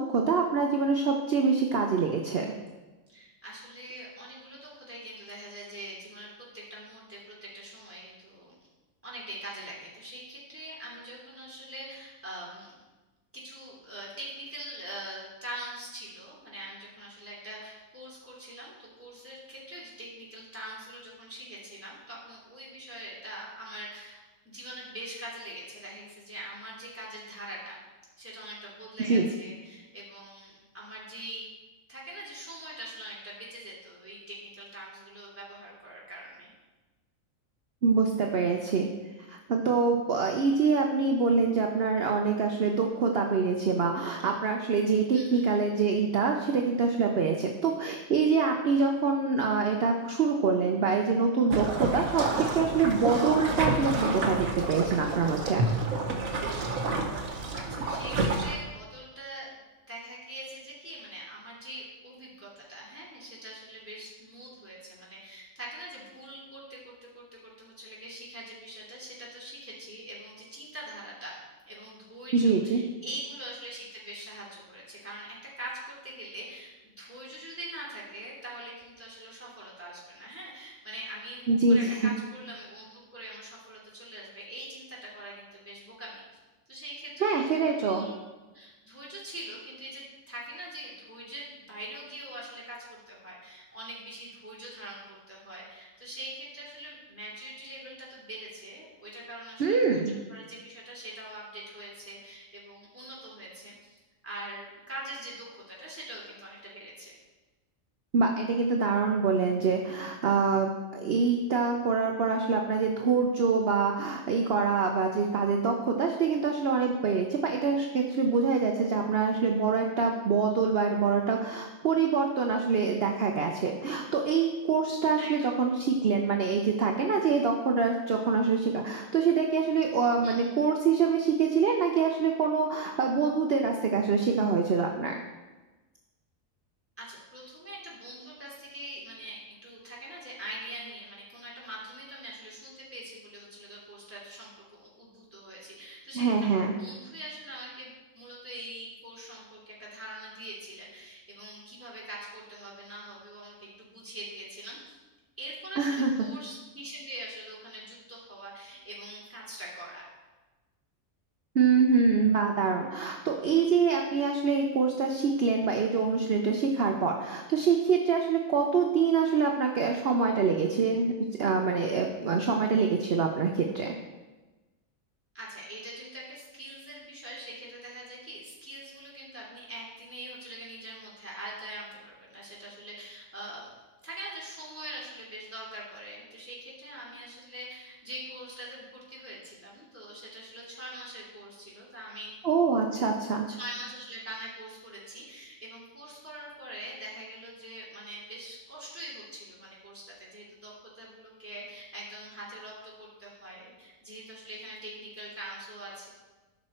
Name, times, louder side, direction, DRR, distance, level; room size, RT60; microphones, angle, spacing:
voice 1, 0.0-2.5 29.1-29.3 37.8-38.9 39.3-52.2 52.5-55.7 72.3-72.8 81.5-81.8 87.2-88.1 99.6-100.1 108.1-135.1 146.1-146.7 155.8-156.1 161.5-171.1 171.4-173.9 192.4-193.5, right 5 dB, 50° right, 2 dB, 0.9 m, -25 dB
voice 2, 3.1-8.6 9.0-12.8 13.3-24.2 24.4-27.8 28.2-31.4 31.9-36.5 45.1-45.4 57.2-71.3 71.7-86.2 86.7-88.2 88.5-100.0 100.3-104.0 104.2-107.1 125.2-125.5 130.2-130.5 137.0-155.1 155.4-160.1 175.3-183.7 184.0-192.3 193.5-206.1, right 1 dB, 10° right, -6 dB, 2.8 m, -43 dB
sound 1, 51.5-58.5, right 3 dB, 75° right, 1.5 m, -29 dB
14.0 x 5.9 x 4.4 m, 1.2 s
omnidirectional pair, 1.4 m